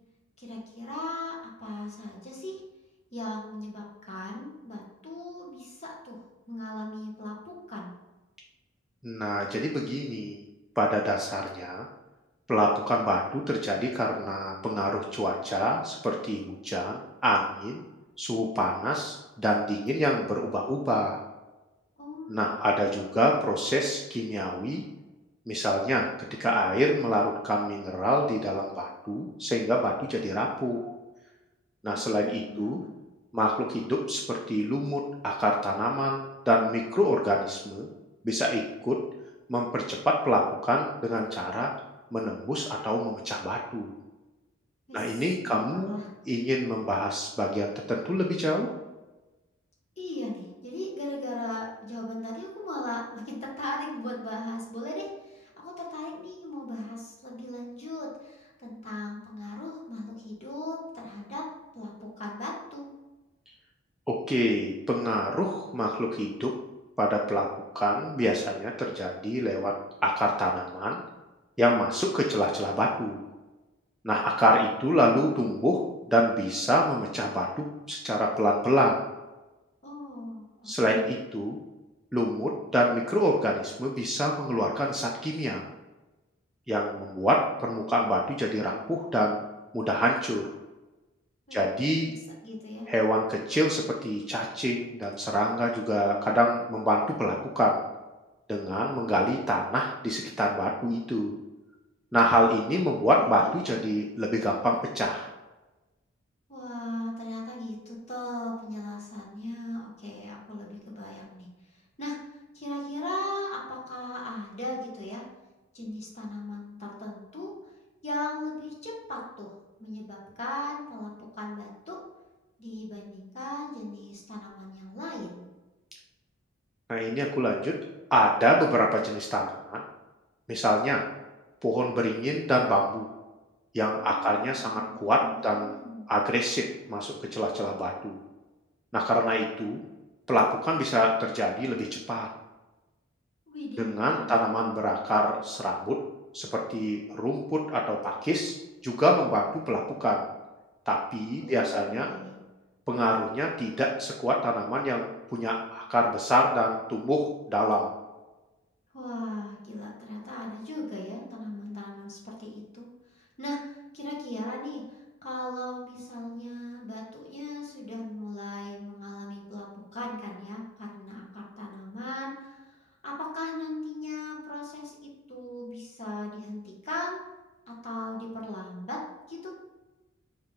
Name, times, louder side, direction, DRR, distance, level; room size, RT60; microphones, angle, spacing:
voice 1, 0.4-2.6 3.1-7.9 22.0-22.4 22.7-23.3 31.8-32.0 32.3-32.9 44.9-45.1 45.4-46.1 50.0-61.4 61.7-62.9 79.8-81.2 91.5-91.6 92.0-92.1 92.4-92.9 103.1-103.5 106.5-111.5 112.0-115.2 115.7-117.5 118.0-119.5 119.8-121.1 121.4-122.0 122.6-125.4 133.9-136.1 143.5-144.7 151.4-152.4 158.9-174.9 175.3-177.2 177.8-179.0 179.3-179.5, left 1 dB, 35° left, -2 dB, 1.0 m, -38 dB
voice 2, 9.0-10.4 10.8-11.9 12.5-17.8 18.2-21.2 22.3-24.8 25.5-26.1 26.4-30.9 31.8-32.8 33.3-37.9 38.2-39.0 39.5-41.7 42.1-43.9 44.9-45.9 46.3-48.7 64.1-66.5 67.0-67.5 67.7-69.7 70.0-71.0 71.6-73.2 74.0-79.0 80.6-81.6 82.1-85.7 86.7-89.4 89.7-90.4 91.5-92.1 92.9-97.8 98.5-101.3 102.1-105.3 126.9-127.7 128.1-129.8 130.5-131.0 131.6-133.1 133.7-135.8 136.1-136.6 136.9-138.2 138.9-139.8 140.3-142.3 143.8-146.0 146.3-148.6 148.8-150.2 150.9-152.1 152.9-157.9, equal, ahead, -4 dB, 0.4 m, -26 dB
5.2 x 2.8 x 3.5 m, 1.1 s
head